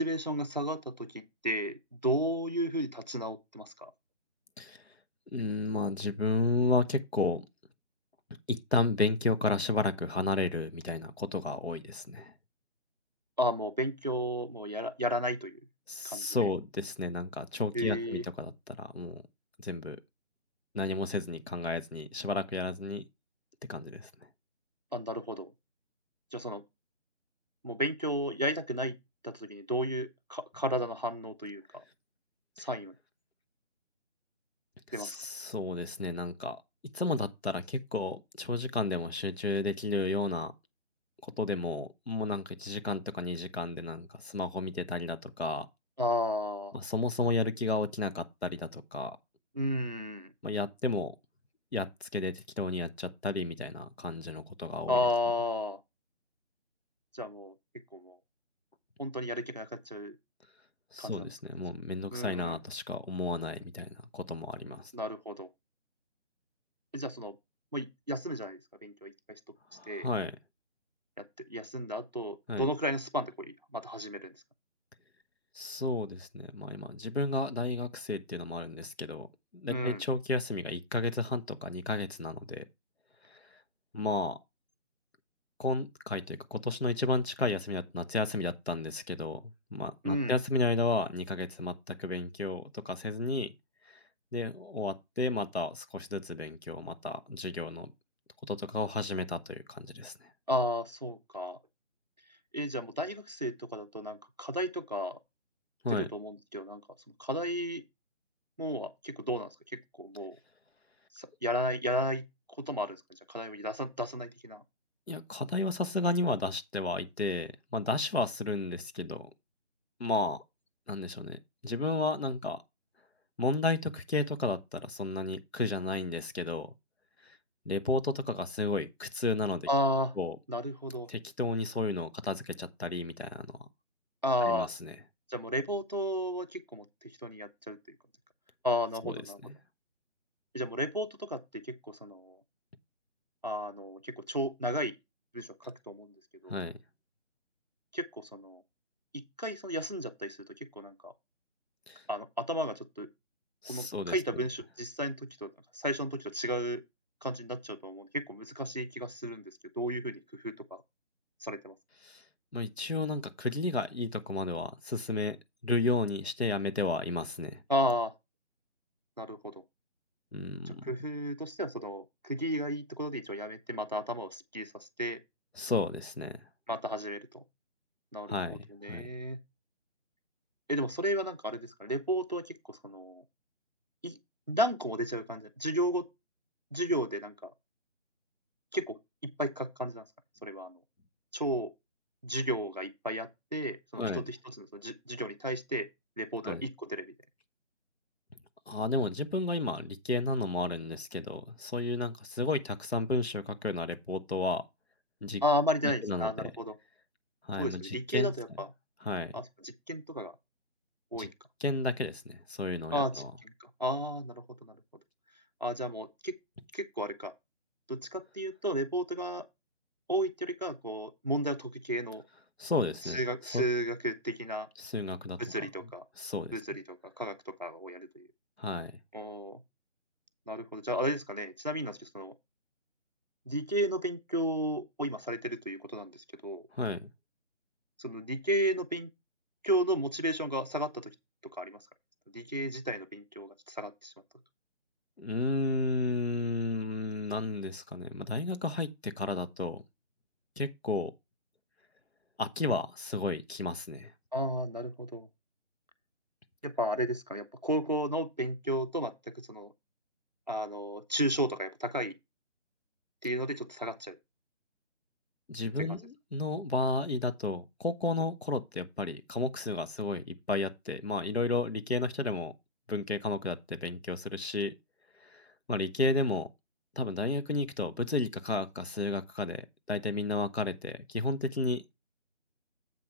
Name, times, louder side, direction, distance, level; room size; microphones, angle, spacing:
voice 1, 0.0-3.9 13.4-15.6 16.0-16.4 17.7-18.3 24.9-25.5 26.3-26.6 27.6-29.0 29.2-31.8 32.6-33.0 34.9-35.2 46.0-46.8 49.6-50.3 54.9-55.8 57.1-57.5 57.9-58.2 59.0-60.2 61.0-61.3 62.1-62.6 64.9-65.5 66.9-67.4 67.7-69.4 69.9-70.1 71.2-74.4 79.7-80.0 90.0-90.4 100.5-101.6 102.5-105.2 105.9-106.8 107.2-107.8 108.6-110.4 111.1-112.3 112.6-114.6 129.7-130.1 130.5-131.1 134.2-134.7 135.3-137.8 138.6-139.4 140.5-142.4 143.4-145.0 145.3-146.2 146.4-146.6 147.9-148.6 149.1-151.1 152.1-153.1 153.7-156.8 157.2-160.8 161.4-161.7 167.7-168.1 169.2-169.6 170.7-175.2 176.7-177.4 178.1-179.4 180.7-183.2 184.0-184.2 184.5-186.1 186.7-187.5 188.7-190.0 190.4-190.8 191.3-191.7 192.2-195.9 196.2-197.1 205.4-206.8 207.6-208.7 209.3-210.4 211.1-211.3 212.9-214.8 215.6-216.4 216.7-217.3 217.9-219.5 220.1-222.3 223.0-224.7 225.4-226.0 226.5-228.3 229.1-229.6 230.5-232.3 233.5-236.6 238.0-239.1 239.6-241.1 241.6-241.8 242.3-244.1 254.3-255.3 256.6-259.7 260.5-262.1 263.2-264.2 265.8-266.0, equal, 40° right, 0.5 m, -33 dB
voice 2, 5.3-7.5 8.5-12.3 15.9-19.2 19.6-20.0 20.7-23.0 23.7-24.1 32.6-32.7 35.0-36.6 36.9-40.5 41.2-45.7 46.7-49.2 50.4-51.1 51.7-55.0 60.9-64.9 69.7-70.3 72.5-72.7 75.5-79.3 79.5-82.6 83.3-83.4 83.9-84.4 85.6-89.4 89.7-93.5 94.3-97.9 98.4-100.1 105.8-106.1 115.1-119.3 120.0-120.4 120.9-122.6 123.4-126.7 127.2-127.3 127.6-129.7 130.2-130.4 131.1-133.6 134.4-134.9 139.0-139.1 139.4-139.6 146.5-146.7 151.9-152.0 153.6-154.2 162.0-162.2 162.5-165.4 165.6-167.6 170.3-170.8 175.6-176.4 178.3-178.6 178.9-179.1 194.0-194.2 196.4-196.6 198.7-204.6 205.2-205.4 205.8-206.5 207.4-208.3 209.0-209.3 211.1-211.3 211.6-213.3 222.6-223.6 224.8-225.4 226.2-226.5 228.6-228.9 236.7-237.1 245.2-249.8 250.6-251.1 252.4-254.1 265.5-272.5 272.9-274.7 275.2-275.4 275.7-276.5 277.0-279.6 279.9-281.8, left 3 dB, 60° left, 1.1 m, -32 dB
7.8 x 5.6 x 4.5 m
figure-of-eight pair, 165°, 36 cm